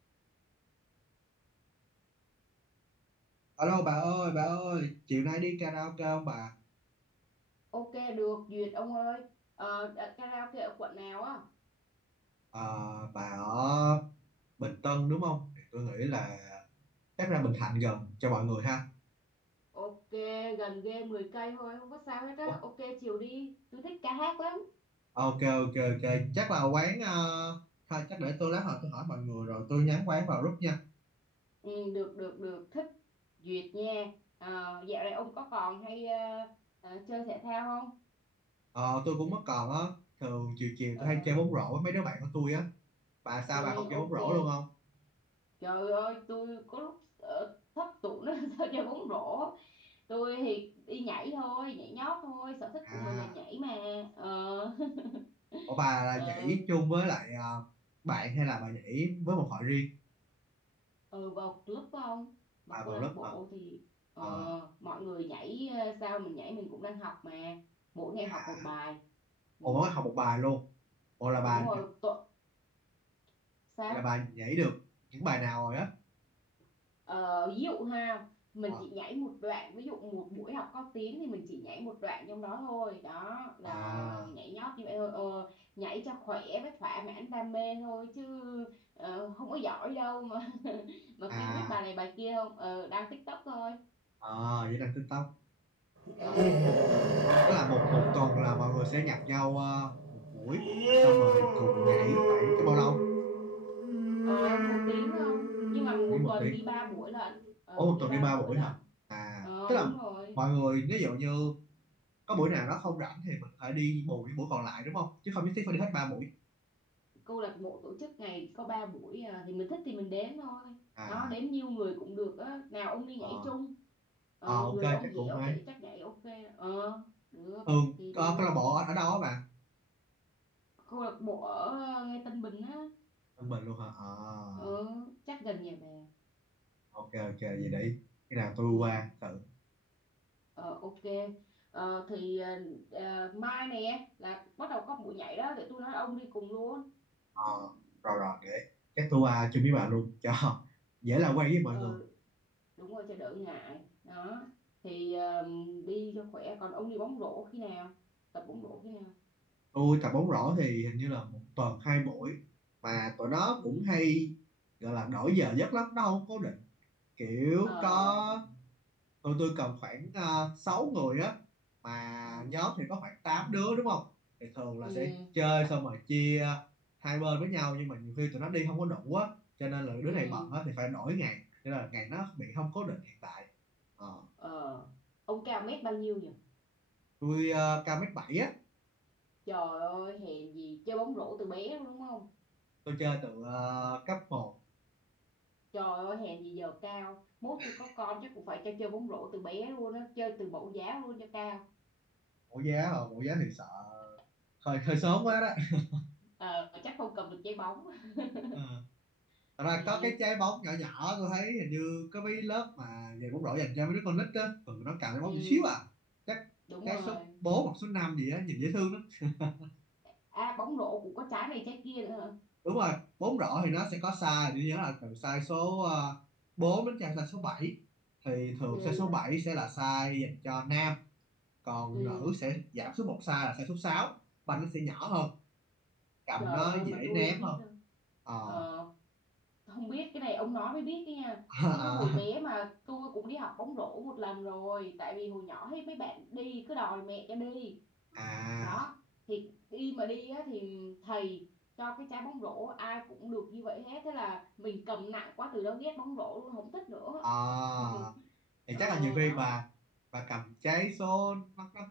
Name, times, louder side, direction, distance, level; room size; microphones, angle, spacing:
voice 1, 3.6-6.5 12.5-14.0 14.6-16.7 17.2-18.8 22.4-22.6 25.2-27.6 27.9-30.8 38.7-39.9 40.2-42.7 43.3-44.6 52.8-53.3 55.7-57.6 58.0-59.9 62.7-63.3 64.2-64.5 68.2-68.7 69.6-70.6 71.2-71.7 73.9-74.8 75.1-75.9 78.7-78.8 83.6-84.3 91.3-91.7 94.2-95.3 96.2-96.5 97.5-100.7 100.9-103.0 106.1-106.5 107.8-108.7 109.1-110.0 110.4-111.6 112.3-116.3 121.0-121.3 123.2-123.5 124.5-125.6 127.7-129.4 133.4-134.7 136.9-138.0 138.3-139.4 147.4-147.7 148.0-148.6 149.0-150.6 151.0-151.9 159.7-162.4 162.8-164.3 164.8-166.6 167.2-168.4 169.2-171.4 171.8-174.0 174.4-176.6 177.0-179.3 179.6-181.4 181.6-183.4 184.0-184.3 187.2-188.6 192.9-194.5 197.6-197.8 202.5-204.2 204.6-206.1 208.6-208.8 209.6-215.8 216.3-216.4 216.9-219.7 222.6-226.1 226.6-227.7 228.2-231.0 231.6-234.1 234.5-235.3 236.3-237.6 238.3-238.6 241.5-242.2 248.1-248.8 257.2-258.1 258.7-259.6 260.1-261.9, right 2 dB, 20° right, 0.7 m, -33 dB
voice 2, 7.7-9.3 9.6-11.5 19.7-24.7 31.6-32.9 33.4-34.1 34.4-36.5 36.8-38.0 41.0-41.4 43.5-44.5 45.6-55.2 55.5-55.8 56.1-56.7 61.1-62.4 62.7-63.8 64.2-67.6 67.9-69.0 69.6-69.9 71.4-72.2 73.8-74.1 77.1-78.3 78.5-93.8 96.2-97.4 97.9-98.2 104.2-107.4 107.7-108.7 109.4-110.4 117.3-120.8 121.1-123.7 124.4-127.1 127.3-127.7 128.0-128.8 130.9-133.0 134.6-136.1 138.7-139.1 140.6-141.3 141.7-146.9 151.7-152.1 152.8-154.5 154.8-157.9 158.3-159.1 163.6-163.9 167.6-168.1 172.2-172.6 174.8-175.3 180.1-180.5 184.4-185.0 185.3-186.4 189.5-192.3 195.7-201.6 205.0-205.3 206.4-208.6 209.7-210.1 215.2-215.7 216.7-217.4 220.3-222.4 228.7-229.2 231.9-232.4 236.4-237.7 238.5-238.9 239.7-241.4 241.7-247.8 248.6-248.9 249.3-251.4 251.8-257.3 257.8-258.1 258.7-259.5, equal, 20° left, 2.2 m, -39 dB
sound 1, 96.1-107.3, right 3 dB, 60° right, 1.7 m, -29 dB
5.7 x 4.9 x 5.6 m
head